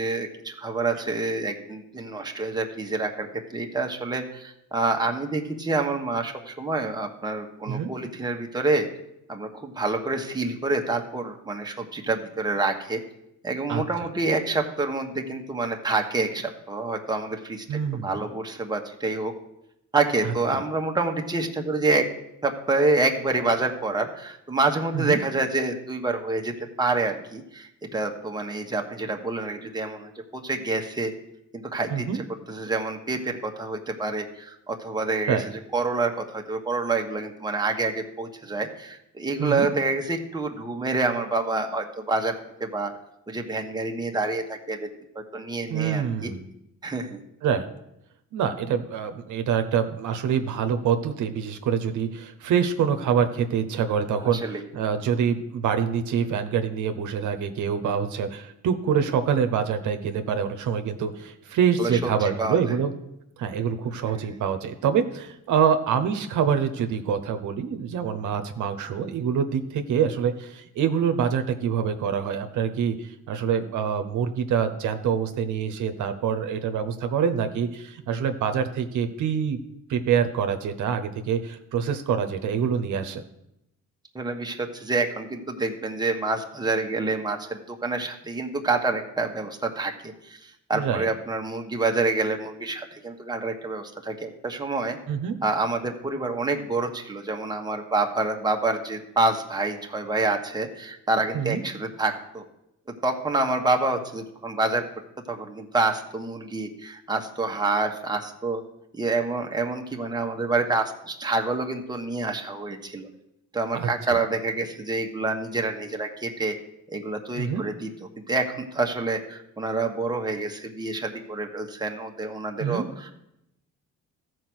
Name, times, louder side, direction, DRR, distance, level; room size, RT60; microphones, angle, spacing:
voice 1, 0.0-8.9 9.3-13.0 13.4-19.3 19.9-22.1 22.4-31.1 31.5-42.3 42.6-42.9 43.3-44.9 45.1-46.3 46.8-47.2 54.2-54.6 61.8-62.6 64.1-64.4 84.1-95.0 95.4-102.4 103.0-104.8 105.3-108.6 108.9-113.1 113.5-116.5 116.9-117.9 118.3-123.1, right 3 dB, 15° right, 2 dB, 1.3 m, -27 dB
voice 2, 17.7-18.2 20.5-20.6 24.9-25.2 31.9-32.2 35.3-35.4 39.4-39.7 45.7-46.4 47.4-47.7 48.3-62.9 63.4-79.6 79.9-83.2 90.7-91.1 95.1-95.4 101.3-101.6 113.7-113.9 117.4-117.6 122.6-122.9, right 7 dB, 75° right, 7 dB, 0.9 m, -25 dB
14.0 x 4.7 x 6.2 m, 0.83 s
cardioid pair, 90°, 30 cm